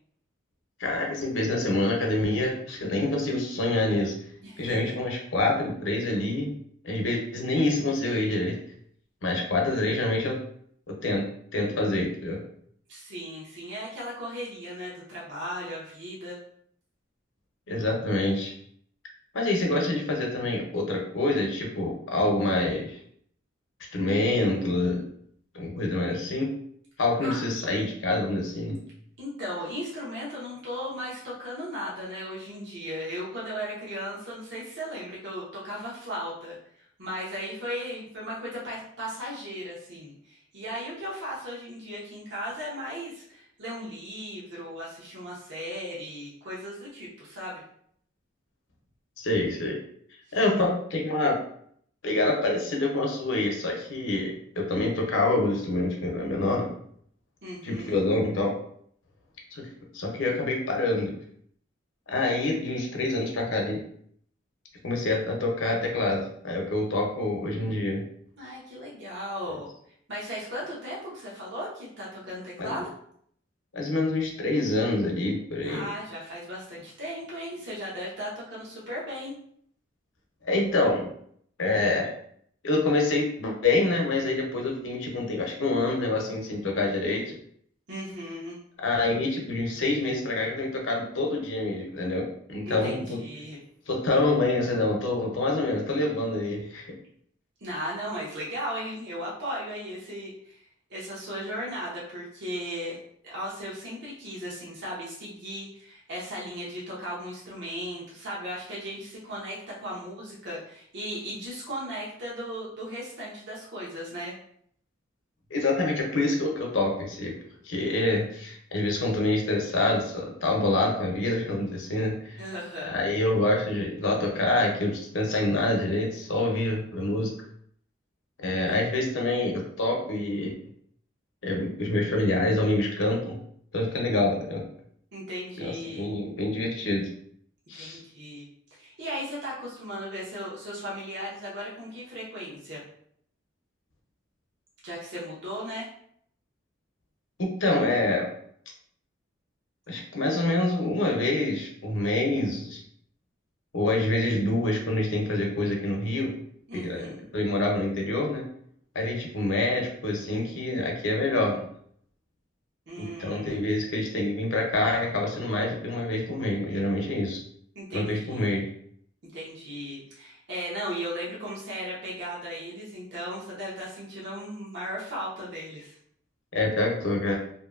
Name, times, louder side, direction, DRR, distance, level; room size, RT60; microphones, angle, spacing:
voice 1, 0.8-4.1 4.6-6.5 6.8-8.6 9.2-10.4 10.9-12.4 17.7-18.5 19.3-23.0 23.9-25.0 25.5-26.5 27.0-28.8 49.2-49.8 50.3-51.4 52.0-56.7 57.6-58.5 59.5-59.7 59.9-61.2 62.1-63.8 64.8-68.0 72.6-72.7 73.7-75.8 80.4-81.1 81.6-82.1 82.6-87.4 88.8-93.2 93.9-97.0 115.5-117.4 117.6-122.4 122.8-127.3 128.4-130.5 131.4-133.4 133.7-134.7 135.6-137.1 137.7-138.0 147.4-148.3 149.9-152.8 153.7-156.3 156.7-157.1 157.3-158.4 158.9-161.7 163.0-167.4 167.9-168.7 176.5-177.4, left 2 dB, 75° left, 0 dB, 0.7 m, -26 dB
voice 2, 4.4-4.8 12.9-16.4 27.2-27.4 29.2-47.6 50.3-50.4 57.4-58.0 68.4-69.7 70.1-72.9 75.6-79.4 87.9-88.6 92.7-93.6 97.6-100.6 100.9-103.0 103.2-114.3 122.4-122.9 128.7-128.8 135.1-136.1 137.7-142.8 144.8-145.9 156.7-157.2 162.9-163.6 167.7-168.6 169.3-176.0, equal, 65° right, -6 dB, 0.9 m, -36 dB
2.7 x 2.6 x 2.5 m, 0.64 s
head